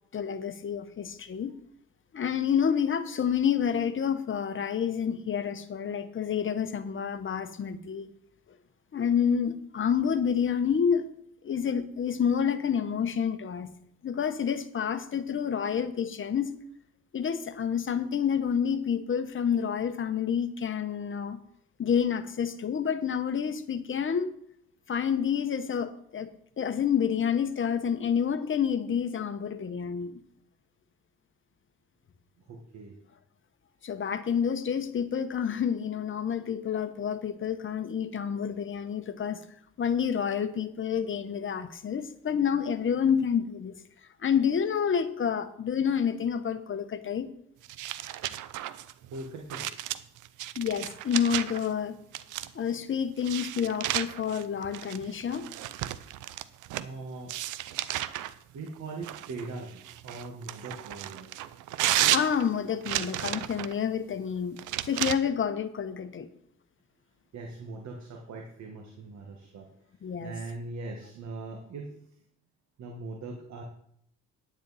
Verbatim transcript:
the legacy of history. And you know, we have so many variety of uh, rice in here as well, like Ziraga Samba, Basmati, and Ambur biryani is a, is more like an emotion to us because it is passed through royal kitchens. It is um, something that only people from the royal family can uh, gain access to. But nowadays we can find these as a as in biryani stalls, and anyone can eat these Ambur biryani. Okay. So back in those days, people can't, you know, normal people or poor people can't eat tambur biryani because only royal people gained the access. But now everyone can do this. And do you know, like, uh, do you know anything about Kolkata? Kolkata. Yes, you know the uh, sweet things we offer for Lord Ganesha. Uh, we call it Peda or Modak. Ah, Modak Modak. I'm familiar with the name. So here we call it Kolkata. Yes, modaks are quite famous in Maharashtra. Yes. And yes, uh, if the modak are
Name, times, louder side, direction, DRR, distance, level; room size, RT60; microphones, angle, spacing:
voice 1, 0.1-1.5 2.1-8.1 8.9-11.1 11.4-13.7 14.0-16.5 17.1-21.4 21.8-24.3 24.9-26.3 26.6-30.2 33.8-39.4 39.8-43.7 44.2-47.3 50.6-52.0 52.5-55.5 62.1-64.6 64.9-66.3 70.0-70.3, left 7 dB, 40° left, 10 dB, 1.1 m, -28 dB
voice 2, 32.5-33.0 49.1-49.7 56.7-57.3 58.5-61.3 67.3-69.7 70.2-71.9 72.8-73.6, right 3 dB, 65° right, 2 dB, 1.7 m, -40 dB
sound 1, 47.6-51.7 52.1-52.7 53.2-56.9 57.3-58.3 59.0-63.8 64.6-65.1, right 14 dB, 90° right, 0.6 m, -33 dB
10.0 x 9.5 x 4.2 m, 0.72 s
cardioid pair, 90°, 30 cm